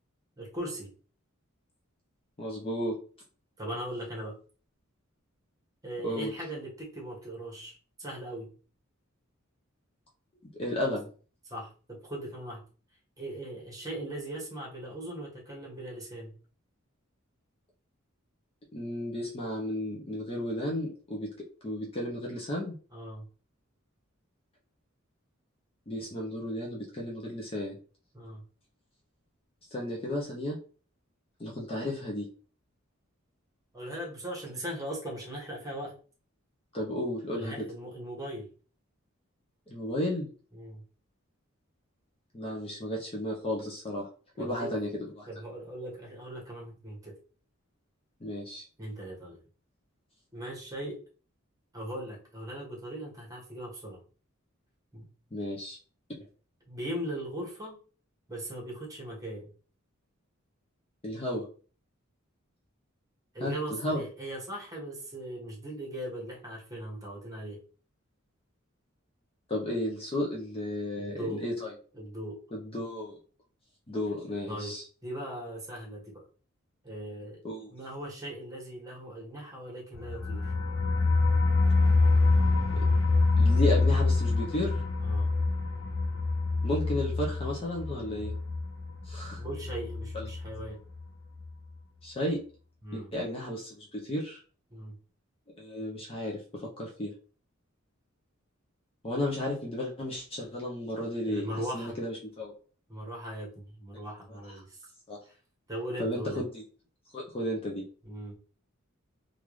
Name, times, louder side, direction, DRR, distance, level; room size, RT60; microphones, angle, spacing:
voice 1, 0.4-0.9 3.6-4.3 5.8-8.5 11.4-12.6 13.2-16.4 22.9-23.3 28.1-28.4 33.7-36.0 37.3-38.5 40.5-40.8 44.4-44.8 45.3-47.1 48.8-49.4 50.3-51.0 51.7-54.0 54.9-55.0 56.7-57.8 58.3-59.5 63.3-67.6 71.0-71.4 71.9-72.4 74.5-74.7 75.0-76.2 76.8-77.4 77.7-80.5 85.0-85.3 89.4-90.8 92.8-93.1 94.7-95.0 101.2-102.0 102.9-104.9 105.7-106.5 108.0-108.3, right 1 dB, 15° right, -2 dB, 1.4 m, -39 dB
voice 2, 2.4-3.0 6.0-6.3 10.5-11.1 18.7-21.3 21.6-22.8 25.9-27.8 29.7-30.6 31.4-32.3 36.7-37.7 39.7-40.3 42.3-44.1 44.4-45.3 48.2-48.6 55.3-55.8 61.0-61.4 63.4-63.5 63.8-64.0 69.5-71.7 72.5-73.1 73.9-74.8 77.4-77.7 82.7-82.9 83.4-84.8 86.6-88.3 89.1-89.4 90.1-90.2 92.0-92.4 92.9-94.4 95.6-97.1 99.0-102.5 105.1-105.2 106.0-106.6 107.1-107.8, left 1 dB, 30° left, -2 dB, 0.6 m, -33 dB
sound 1, 79.9-90.6 91.0-91.1 91.4-91.5, left 3 dB, 75° left, 0.6 m, -26 dB
3.4 x 2.4 x 3.1 m, 0.39 s
head